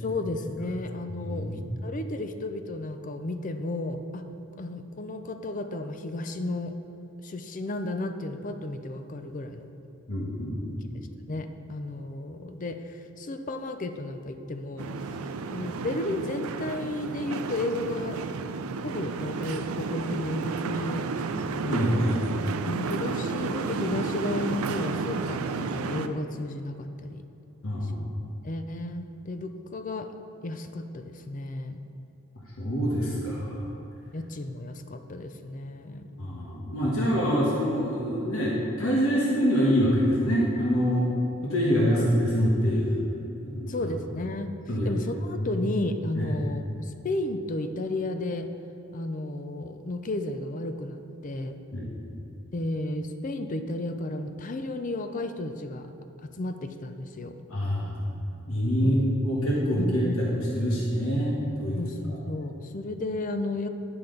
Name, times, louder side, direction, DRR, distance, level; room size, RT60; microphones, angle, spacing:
voice 1, 0.0-1.6 1.8-4.2 4.6-6.8 7.2-9.7 11.3-14.9 15.5-18.2 18.8-21.9 22.7-27.2 27.8-28.1 28.4-31.8 34.1-36.2 41.6-41.9 43.7-44.5 44.8-48.5 48.9-51.5 52.5-55.9 56.4-57.3 58.8-59.0 59.8-60.2 61.7-63.7, left 2 dB, 40° left, 8 dB, 0.5 m, -33 dB
voice 2, 10.1-10.8 21.7-22.2 27.6-28.1 32.6-33.6 36.2-41.1 41.4-43.0 43.4-43.7 44.7-44.9 45.4-45.5 46.1-46.3 51.7-51.9 57.5-58.1 58.5-61.8, equal, 80° left, -4 dB, 1.3 m, -25 dB
sound 1, 14.8-26.1, right 4 dB, 85° right, 0.4 m, -32 dB
10.5 x 5.9 x 3.9 m, 2.8 s
head